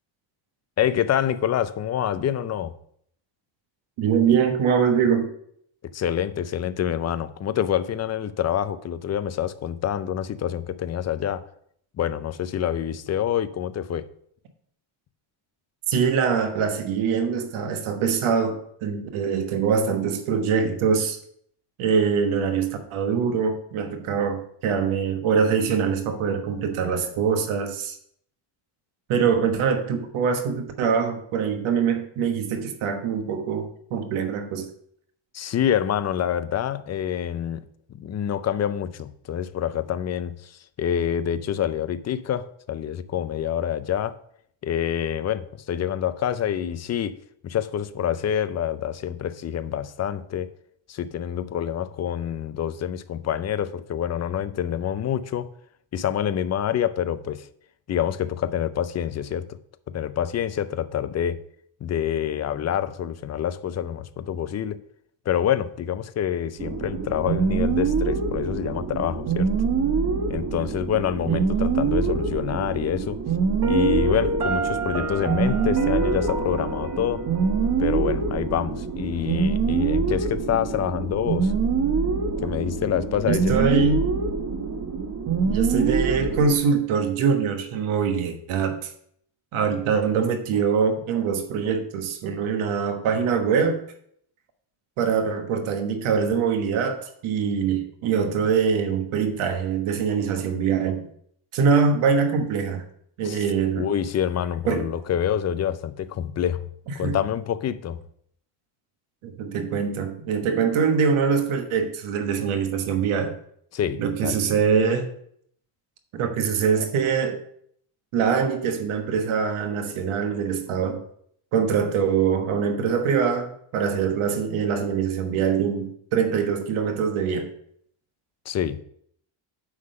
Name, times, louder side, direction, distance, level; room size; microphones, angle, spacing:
voice 1, 0.8-2.7 5.9-11.5 12.0-14.1 35.3-37.6 37.9-44.2 44.6-47.2 47.4-50.5 50.9-55.5 55.9-57.5 57.9-59.6 59.9-61.4 61.8-64.8 65.3-69.5 70.3-73.2 73.7-77.2 77.8-81.5 82.4-84.0 103.2-103.4 103.7-106.7 107.0-108.0 113.7-114.4 128.5-128.8, left 10 dB, 35° left, 0.5 m, -27 dB
voice 2, 4.0-5.3 15.9-21.2 21.8-28.0 29.1-34.7 71.3-71.4 83.3-84.0 85.4-88.9 89.5-93.8 95.0-101.1 101.5-102.8 103.2-103.9 104.7-104.9 107.0-107.2 109.2-113.4 114.0-115.1 116.1-117.4 118.1-121.0 121.5-127.5, right 6 dB, 85° right, 1.4 m, -23 dB
sound 1, 66.6-86.5, right 5 dB, 35° right, 1.1 m, -25 dB
Piano, 73.6-78.6, equal, 50° right, 1.8 m, -29 dB
9.7 x 3.8 x 6.5 m
cardioid pair, 140°, 48 cm